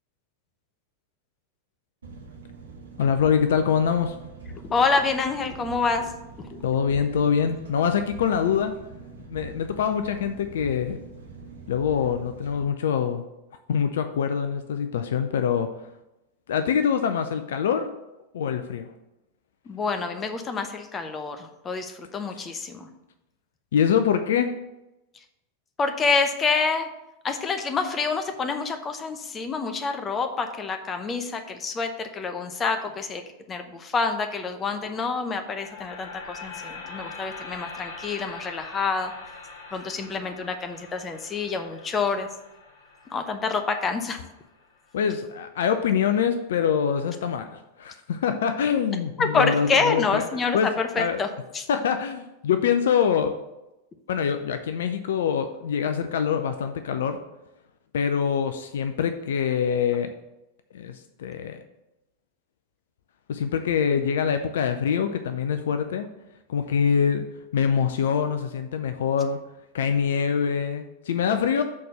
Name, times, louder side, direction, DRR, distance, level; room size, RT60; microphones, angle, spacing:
Engine, 2.0-12.6, right 3 dB, 65° right, 1.2 m, -43 dB
voice 1, 3.0-4.2 6.6-8.7 9.3-11.0 11.7-13.2 13.7-15.7 16.5-17.9 18.3-18.9 23.7-24.5 44.9-50.2 50.5-50.7 51.0-51.2 51.7-53.3 54.1-57.2 57.9-60.1 60.7-61.6 63.3-66.1 66.5-69.4 69.7-71.6, left 7 dB, 60° left, 8 dB, 0.4 m, -24 dB
voice 2, 4.7-6.1 6.4-6.6 19.7-22.9 25.8-26.9 27.2-33.2 33.5-39.1 39.7-42.3 43.1-44.2 49.2-51.7, left 4 dB, 20° left, 7 dB, 0.8 m, -27 dB
sound 1, 35.2-45.3, left 4 dB, 40° left, 2.9 m, -43 dB
6.5 x 4.2 x 6.4 m, 0.95 s
figure-of-eight pair, 90°, 0 cm